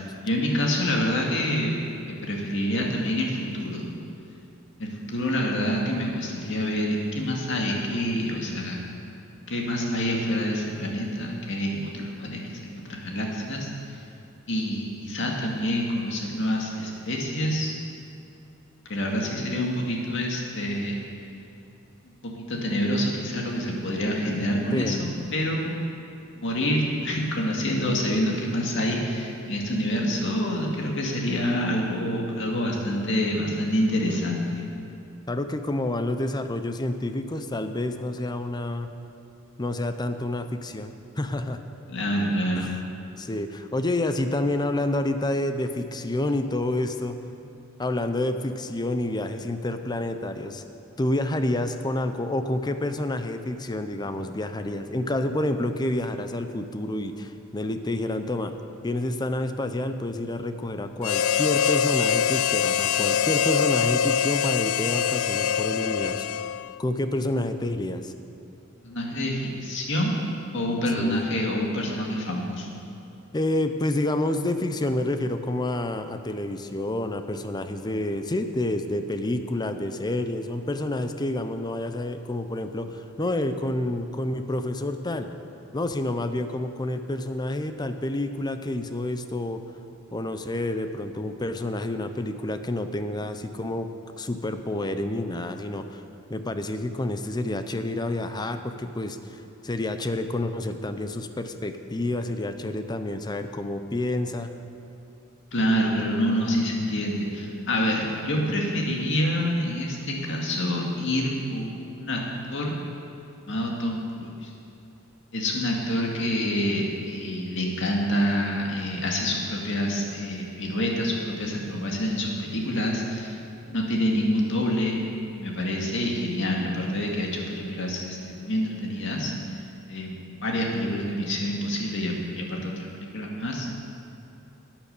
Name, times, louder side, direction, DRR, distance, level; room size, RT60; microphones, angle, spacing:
voice 1, 0.2-1.7 2.1-3.9 4.8-8.8 9.5-13.7 14.5-17.7 18.9-21.0 22.2-25.8 26.3-34.6 41.9-42.7 68.8-70.1 70.5-72.7 105.5-112.2 112.5-112.8 113.4-114.5 115.3-123.4 123.7-125.0 125.3-129.3 129.9-133.7, equal, 65° left, -1 dB, 2.0 m, -27 dB
voice 2, 35.3-38.9 39.6-41.6 42.5-42.8 43.2-47.3 47.8-50.6 51.0-58.5 58.8-66.3 66.8-68.1 71.0-71.3 73.3-85.3 85.7-89.6 90.1-93.9 94.2-96.0 96.3-104.5, left 1 dB, 20° left, 8 dB, 0.6 m, -28 dB
Harmonica, 61.0-66.8, left 8 dB, 85° left, 0.3 m, -24 dB
12.0 x 9.0 x 6.7 m, 2.9 s
head